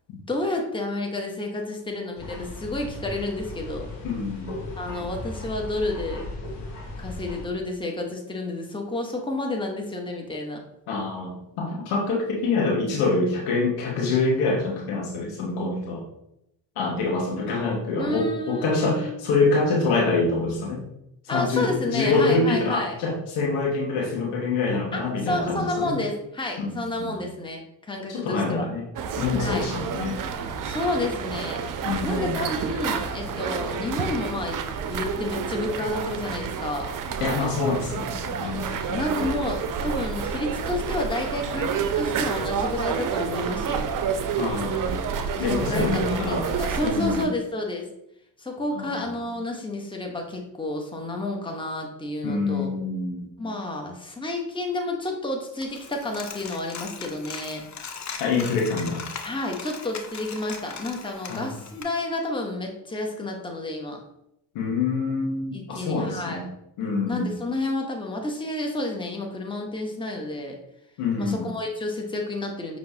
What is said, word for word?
どうやってアメリカで生活してるのみたいなすごい聞かれるんですけど、うん、あの私はドルで稼いでドルで生活してるんで、そこはそこまでなんですよねみたいな。あーあ、感覚的にはでもいちドルひゃくえん、ひゃくじゅうえんぐらいの感覚なんですかね、その向こうの人は。あ、てかまあその物価感覚うが、ぼ僕からしたらーん。そういう感じで捉えたらいいってことですよね。あ、そうでさんじゅう、すね。15ドはいル見たら、じはいはい。ゃあせんごひゃくえんぐらい、せんろっぴゃくえんぐらいなのかなあ、みたいなそ、そんな感じですよね。もんです。はい。うん。そんなもんですね。感覚ちょっととしては。前ならね、普通にそうはい。でしたからね。そうですね。なんで多分、えっと、日本もまあ言ってめっちゃ物価上がってるじゃないですか。いや、まあそうですよね。なんでもう多分比率としては大体感覚としては同じぐらいだと思いますよ。うん。で、そっちでもいいかなって感そうじですね。そうそうです、そうです。そこをか、あの、なしにすれば結構そんなもんかなっていううのと、ん。まあ、最近でもちょっと落ち着いてきたかなっていうのはありますけどね。あ、インフレ感が。はい、ちょっと落ち着いてきました。なんかあの、ガスあ代が多分めっちゃ安くなったので、今。うーん。あ、一気に、そうなんですね。はい。うなんでん。その辺は多分、私、そうですね、今車運転しないので、うんうまあそこもん。一応節約になってるんで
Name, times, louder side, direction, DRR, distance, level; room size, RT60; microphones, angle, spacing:
voice 1, 0.3-3.9 4.7-6.2 7.0-10.6 18.0-19.6 21.3-23.0 24.9-28.7 29.4-29.7 30.6-31.6 32.0-36.9 38.9-43.8 45.4-47.9 48.4-52.7 53.4-57.6 59.2-64.0 65.5-66.4 67.1-70.6 71.2-72.8, left 2 dB, 10° left, 1 dB, 1.0 m, -30 dB
sound 1, 2.2-7.5, left 1 dB, 55° left, 1.4 m, -37 dB
voice 2, 4.0-4.5 10.9-16.0 16.8-20.8 21.2-25.9 26.6-26.7 27.0-27.1 28.1-28.9 29.2-30.2 31.8-32.5 37.2-39.2 44.4-45.0 45.4-46.5 46.8-47.3 48.7-49.3 52.2-53.2 58.2-59.0 61.3-61.5 64.5-66.4 66.8-67.3 71.0-71.5, left 3 dB, 75° left, -1 dB, 1.2 m, -26 dB
sound 2, 29.0-47.3, right 6 dB, 40° right, 0.5 m, -29 dB
Coin (dropping), 55.6-61.8, left 6 dB, 35° left, 0.7 m, -39 dB
5.6 x 3.0 x 2.7 m, 0.80 s
hypercardioid pair, 50°, 49 cm